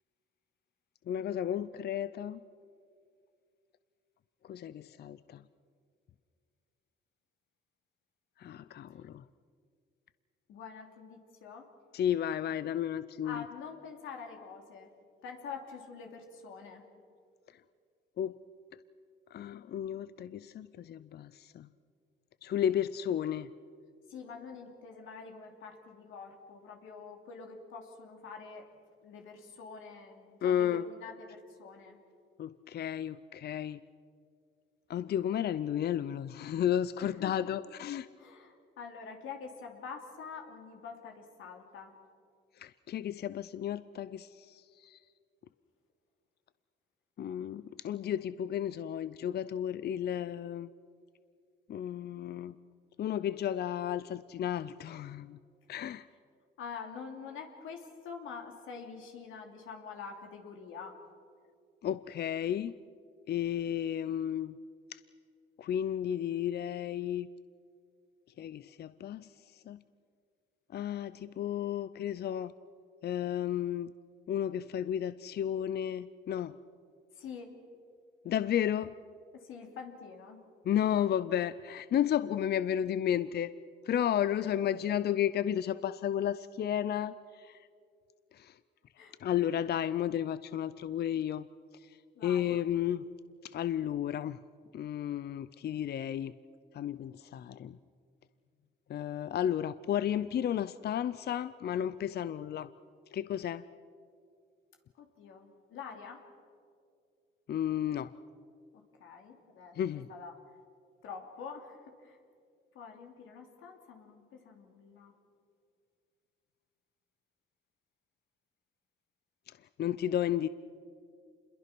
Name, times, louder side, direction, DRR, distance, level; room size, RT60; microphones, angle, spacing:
voice 1, 1.1-2.4 4.4-5.4 8.4-9.2 11.9-13.4 18.2-18.4 19.3-21.7 22.4-23.5 30.4-30.9 32.4-33.8 34.9-38.1 42.6-45.0 47.2-50.7 51.7-52.6 53.0-55.4 55.7-56.1 61.8-62.7 63.3-64.6 64.9-65.0 65.6-67.3 68.4-69.8 70.7-72.5 73.0-73.9 74.3-76.6 78.2-79.0 80.6-83.5 83.9-87.7 88.3-88.6 89.2-91.5 91.8-91.9 92.2-93.1 93.4-94.4 94.7-96.4 96.7-97.8 98.9-102.7 103.1-103.7 107.5-108.1 109.7-110.1 119.5-120.5, left 10 dB, 55° left, 15 dB, 0.6 m, -33 dB
voice 2, 10.5-11.7 13.2-14.9 15.2-16.8 24.1-28.7 29.0-32.0 37.0-37.5 38.2-41.9 56.6-60.9 77.1-77.5 79.3-80.4 84.4-84.5 88.9-89.1 92.1-92.6 105.0-106.2 109.0-110.3 111.0-112.2 112.7-115.1, left 5 dB, 85° left, 3 dB, 3.0 m, -46 dB
27.5 x 22.0 x 6.1 m, 2.3 s
cardioid pair, 90°, 20 cm